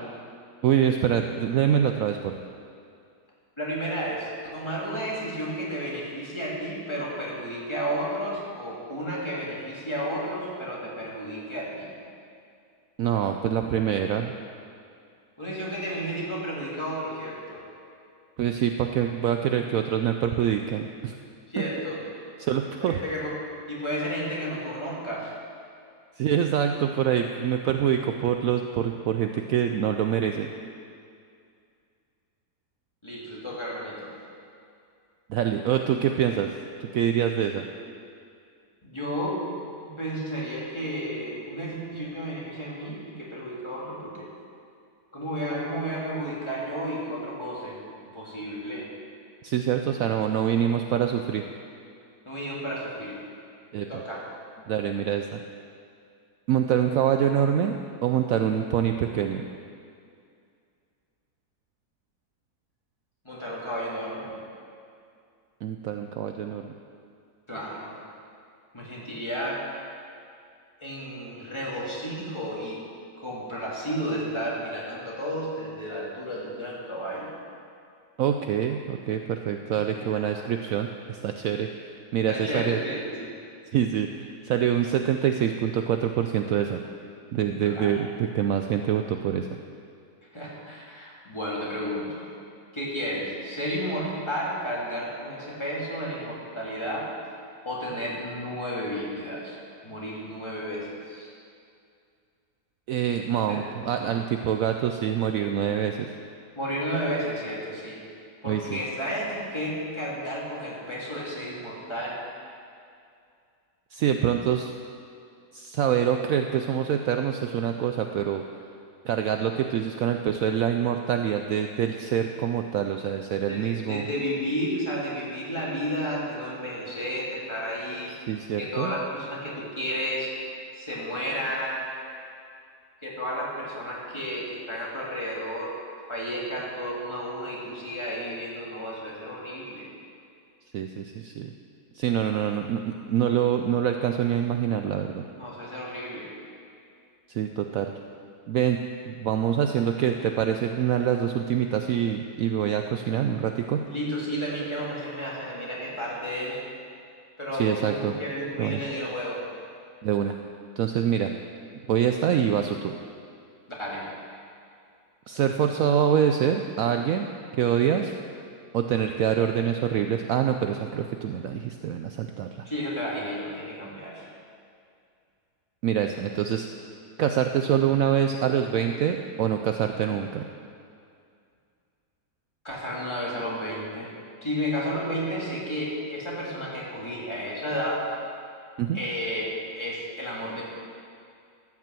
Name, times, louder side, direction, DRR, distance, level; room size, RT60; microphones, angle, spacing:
voice 1, 0.6-2.3 13.0-14.3 18.4-21.2 22.4-23.0 26.2-30.5 35.3-36.5 36.8-37.7 49.4-51.5 53.7-54.0 54.7-55.4 56.5-57.7 58.0-59.4 65.6-66.7 78.2-81.7 82.1-82.8 83.7-86.8 87.3-89.5 102.9-106.1 108.4-108.8 113.9-114.7 115.5-118.4 119.0-124.1 128.3-128.9 140.7-141.5 141.9-145.2 147.3-147.9 148.5-148.8 149.1-153.8 157.6-158.1 158.6-158.8 160.0-160.3 160.8-161.3 161.9-162.9 165.3-167.3 167.6-168.1 168.7-172.7 175.8-176.7 177.2-180.4 188.8-189.0, right 9 dB, 70° right, 5 dB, 0.9 m, -25 dB
voice 2, 3.6-11.9 15.4-17.6 21.5-22.0 22.8-25.3 33.0-34.1 38.8-39.4 39.8-44.3 45.1-47.8 48.1-48.9 52.3-53.2 53.8-54.3 63.2-64.3 67.5-68.0 68.7-69.8 70.8-72.8 73.2-77.3 79.9-80.5 82.3-83.1 87.6-87.9 90.3-92.2 92.7-97.1 97.6-99.6 99.8-101.3 103.5-103.6 104.0-104.1 106.5-108.0 108.4-112.2 123.5-128.1 128.5-130.3 130.7-131.9 133.0-135.7 136.1-139.9 145.3-146.3 153.8-156.6 157.4-159.5 163.8-164.1 172.6-174.3 182.6-184.1 184.4-188.1 188.9-190.6, equal, 15° left, -6 dB, 2.3 m, -32 dB
13.5 x 6.0 x 7.5 m, 2.4 s
omnidirectional pair, 1.7 m